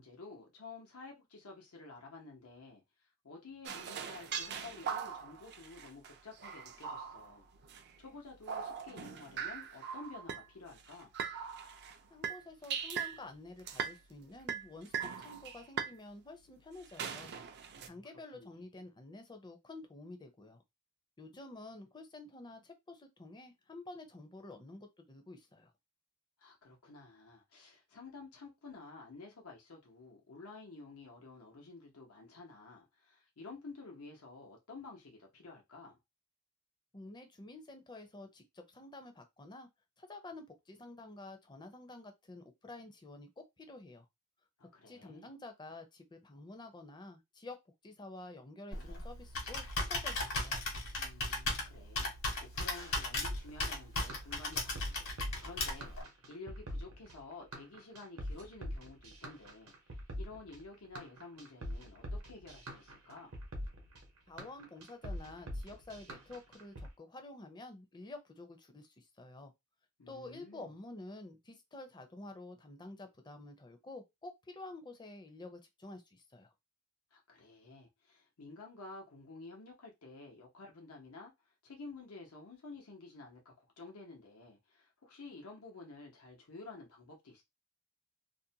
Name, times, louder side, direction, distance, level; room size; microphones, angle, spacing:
voice 1, 0.0-7.5 8.0-11.2 17.8-18.0 18.3-18.8 26.4-36.0 44.6-45.3 51.0-52.1 52.4-63.4 70.0-70.7 77.1-81.3 81.6-87.4, left 3 dB, 90° left, 0.9 m, -51 dB
sound 1, 3.6-8.0 8.3-12.0 12.2-13.2 13.6-14.0 14.4-15.9 16.8-17.9, right 7 dB, 50° right, 0.4 m, -41 dB
voice 2, 12.1-17.3 17.8-20.6 21.2-25.7 36.9-39.7 40.0-44.1 44.9-47.6 47.8-50.6 64.3-69.5 70.1-76.5, left 2 dB, 20° left, 0.5 m, -50 dB
Computer keyboard, 48.7-56.0, left 2 dB, 65° left, 1.1 m, -37 dB
sound 2, 53.2-66.9, equal, 85° right, 0.8 m, -43 dB
2.5 x 2.1 x 2.7 m
head